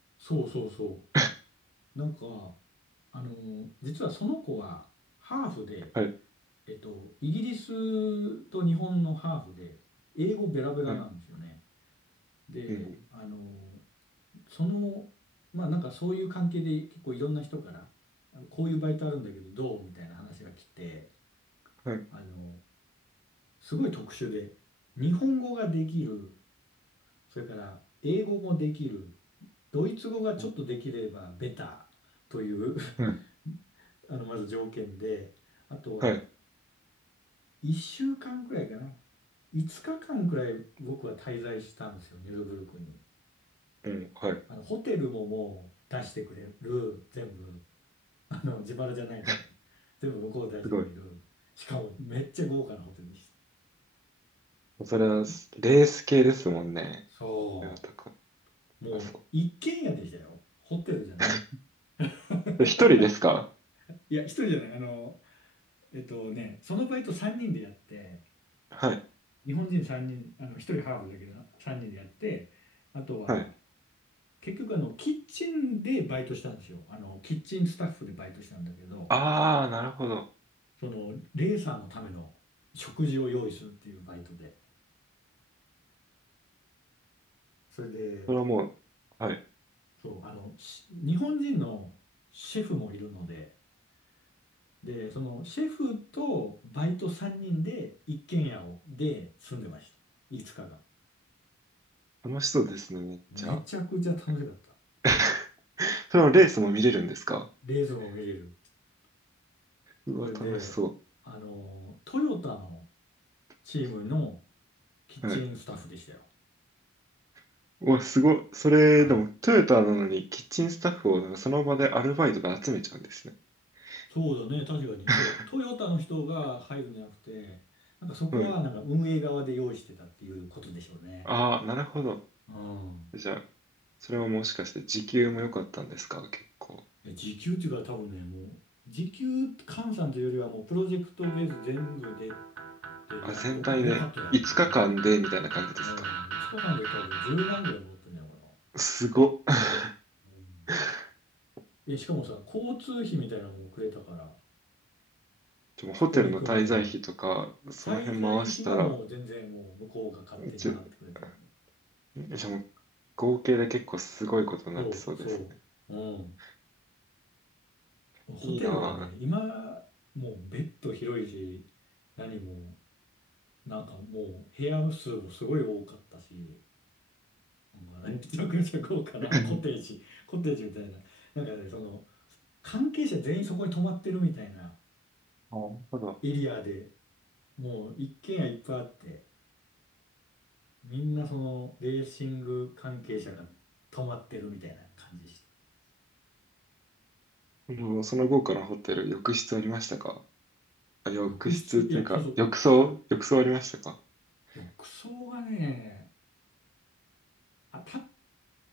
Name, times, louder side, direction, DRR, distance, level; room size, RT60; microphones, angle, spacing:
voice 1, 0.2-1.0 1.9-2.5 3.1-4.8 5.2-5.9 6.7-9.8 10.1-11.6 12.5-13.8 14.5-15.0 15.5-17.9 18.3-21.1 22.1-22.6 23.6-24.5 25.0-26.3 27.3-27.8 28.0-29.1 29.7-31.8 32.3-33.1 33.4-35.3 35.7-36.2 37.6-38.9 39.5-43.0 44.5-47.6 48.3-49.3 50.0-51.2 51.6-53.2 57.1-57.8 58.8-60.4 60.7-61.3 62.0-62.9 63.9-65.3 65.9-68.2 69.4-72.4 72.9-73.5 74.4-79.1 80.8-82.3 82.7-84.5 87.7-88.3 90.0-91.9 92.3-93.5 94.8-99.9 100.3-100.8 103.3-104.6 107.6-108.5 110.2-110.7 111.3-112.8 113.7-114.4 115.1-116.2 119.0-119.1 124.1-127.6 128.0-131.3 132.5-133.1 137.0-138.6 138.9-142.3 143.1-144.7 145.8-148.5 150.3-150.6 151.9-154.3 156.1-156.8 157.8-161.3 164.8-165.5 165.9-166.3 168.3-169.8 170.1-171.6 172.2-172.7 173.7-176.6 177.7-182.0 182.6-184.7 186.2-186.9 187.6-189.2 190.8-193.5 193.9-195.4 201.3-202.3 204.5-206.1 207.7-208.0, left 1 dB, 55° left, 3 dB, 0.9 m, -34 dB
voice 2, 43.8-44.4 49.3-49.4 50.6-50.8 54.9-57.0 57.6-57.8 61.2-61.4 62.6-63.4 68.7-69.0 73.3-73.4 79.1-80.2 88.3-88.6 89.2-89.4 102.2-103.6 105.0-105.5 105.8-107.4 110.1-110.9 115.2-115.4 117.8-123.2 123.8-124.0 125.1-125.4 128.3-128.5 131.2-132.2 133.1-133.4 134.1-136.3 143.2-144.0 144.6-146.1 148.7-149.9 150.7-151.1 155.8-156.9 157.2-158.9 160.4-160.7 162.2-162.6 163.2-164.8 168.4-168.9 179.3-179.5 185.5-186.1 197.7-200.0 201.1-201.8 202.1-203.7, right 2 dB, 15° right, 6 dB, 0.3 m, -26 dB
dub ringtone, 141.2-147.7, right 6 dB, 85° right, 0.5 m, -37 dB
5.8 x 2.3 x 2.7 m, 0.35 s
head